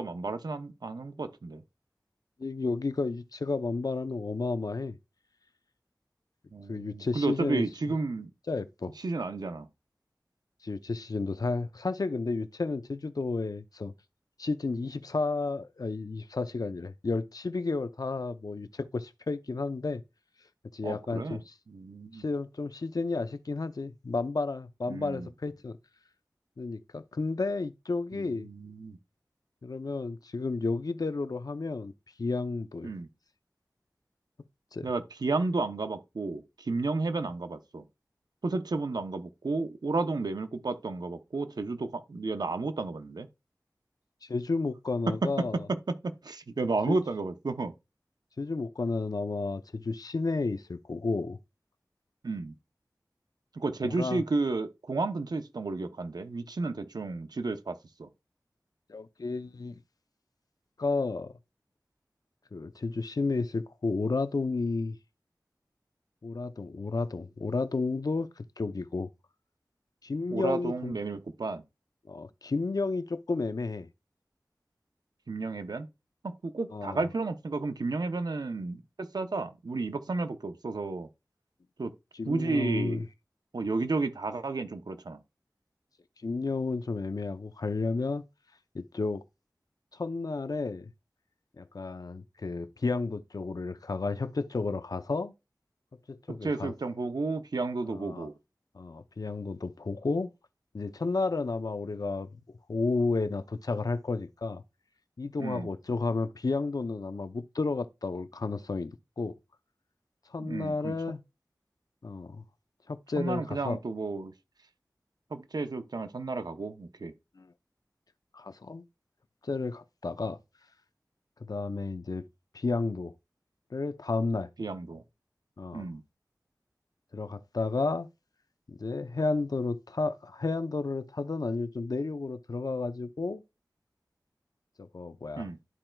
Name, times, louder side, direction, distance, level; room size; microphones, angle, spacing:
voice 1, 0.0-1.6 6.5-8.3 9.0-9.7 20.8-21.4 21.7-22.2 24.9-25.3 28.1-29.0 32.8-33.1 34.8-37.8 38.4-43.3 46.2-47.7 52.2-52.5 53.5-58.1 70.3-71.6 75.3-75.9 76.4-81.1 81.8-81.9 82.3-83.0 83.5-85.2 96.3-98.3 105.4-105.7 110.4-110.9 113.2-114.3 115.3-117.1 124.6-125.0 125.7-126.0 135.4-135.6, right 3 dB, 85° right, 0.7 m, -32 dB
voice 2, 2.4-5.0 6.7-7.6 8.5-8.9 10.6-13.9 14.4-20.0 20.7-21.5 22.1-25.8 26.6-28.5 29.6-31.9 32.2-32.9 34.7-34.9 44.2-45.6 46.9-47.0 48.4-51.4 53.8-54.2 58.9-59.8 60.8-61.4 62.5-65.0 66.2-69.1 70.0-70.9 72.1-73.9 76.7-77.0 82.2-83.0 86.2-88.2 88.7-89.2 89.9-90.9 91.6-95.3 96.1-96.7 97.9-98.3 98.7-100.3 100.7-102.3 102.7-104.6 105.2-109.4 110.3-111.2 112.0-112.4 112.9-113.8 117.4-117.5 118.3-118.8 119.4-120.4 121.4-122.3 122.5-123.1 123.7-124.5 125.6-125.9 127.1-128.1 128.7-133.4 134.8-135.5, left 3 dB, 65° left, 0.6 m, -32 dB
12.5 x 4.4 x 2.3 m
wide cardioid pair, 60°, 7 cm